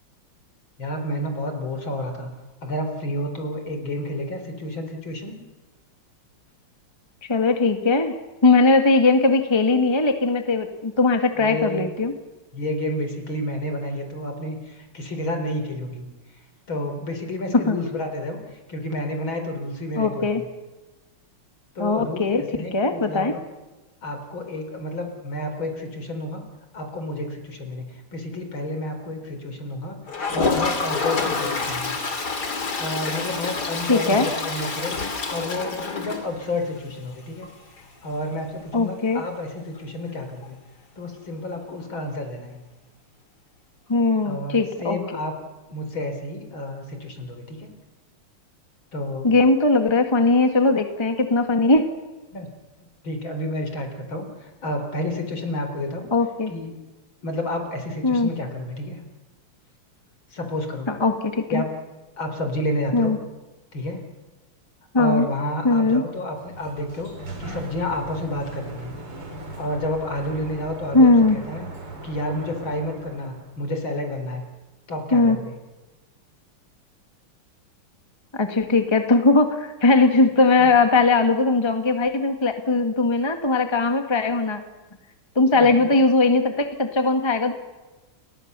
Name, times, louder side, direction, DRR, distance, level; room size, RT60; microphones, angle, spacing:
voice 1, 0.8-2.3 2.6-5.3 11.4-11.9 12.5-16.1 16.3-20.5 21.7-23.4 24.0-26.4 26.7-30.0 30.3-32.0 32.8-37.5 38.0-40.6 41.0-42.5 44.2-45.3 45.7-47.7 48.9-49.3 52.3-52.5 52.8-56.1 56.5-56.8 57.2-59.0 60.3-60.9 61.5-61.7 62.2-63.1 63.7-64.0 65.0-67.1 67.4-68.9 69.6-71.7 72.0-74.4 74.9-75.5 80.6-80.7 85.5-85.9, left 1 dB, 65° left, 5 dB, 4.9 m, -30 dB
voice 2, 7.2-8.1 8.4-12.1 17.5-17.8 20.0-20.4 21.8-22.4 22.7-23.3 33.9-34.2 38.7-39.2 43.9-45.0 49.2-51.9 56.1-56.5 58.0-58.3 60.9-61.6 62.9-63.2 64.9-65.3 65.6-66.0 70.9-71.4 75.1-75.4 78.3-84.6 85.3-87.5, left 3 dB, 15° left, 6 dB, 1.6 m, -19 dB
Toilet flush, 30.1-36.8 37.1-37.2 37.4-37.5 37.8-37.9 40.4-40.5 41.8-41.9, left 4 dB, 50° left, 3.4 m, -27 dB
Sliding door, 66.2-73.6, right 2 dB, 85° right, 5.4 m, -39 dB
30.0 x 22.5 x 6.9 m, 1.1 s
omnidirectional pair, 2.4 m